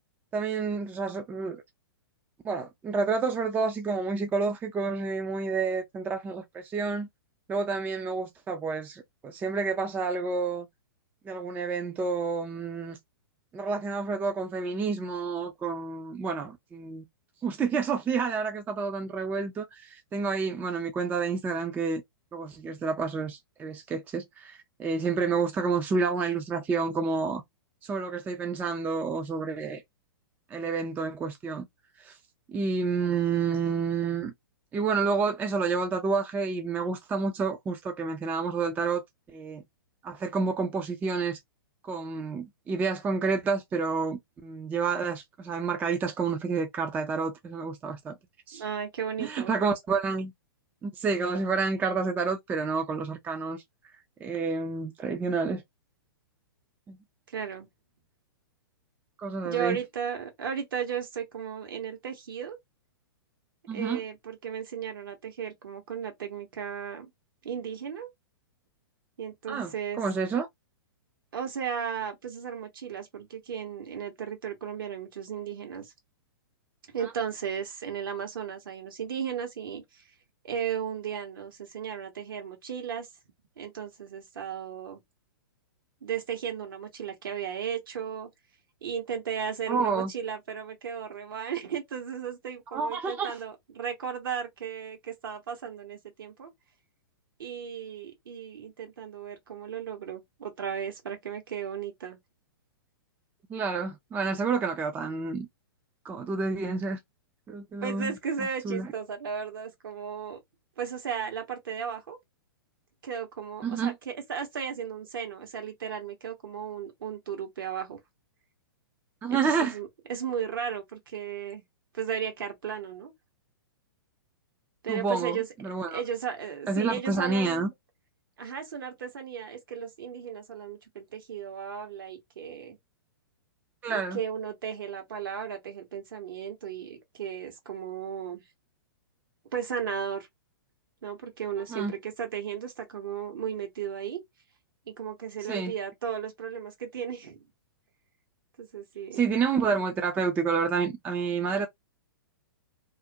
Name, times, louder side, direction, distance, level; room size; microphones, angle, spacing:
voice 1, 0.3-1.6 2.4-7.1 7.5-10.7 11.2-13.0 13.5-17.0 17.4-22.0 22.3-27.4 27.8-29.8 30.5-31.7 32.0-32.2 32.5-34.3 34.7-39.0 39.3-39.6 40.0-41.4 41.9-48.1 48.5-48.6 49.2-50.3 50.8-53.6 54.2-55.6 56.9-57.0 59.2-59.8 63.7-64.0 69.5-70.5 89.7-90.1 92.7-93.4 103.5-105.5 106.0-107.0 107.5-108.1 108.4-108.9 113.6-113.9 119.2-119.8 124.9-126.0 126.7-127.7 133.8-134.2 141.7-141.9 145.5-145.7 149.1-151.7, right 4 dB, 15° right, 0.4 m, -29 dB
voice 2, 48.5-49.5 57.3-57.7 59.4-62.6 63.7-67.1 67.4-68.1 69.2-70.0 71.3-75.9 76.9-80.0 80.4-83.1 83.6-85.0 86.0-88.3 88.8-96.5 97.4-102.2 107.8-110.4 110.8-112.2 113.0-118.0 119.3-121.6 121.9-123.1 124.8-125.5 125.9-127.7 128.4-132.8 133.9-138.4 139.5-140.3 141.0-144.2 144.9-147.4 148.6-149.2, right 8 dB, 65° right, 1.0 m, -35 dB
2.5 x 2.1 x 2.5 m
figure-of-eight pair, 115°, 12 cm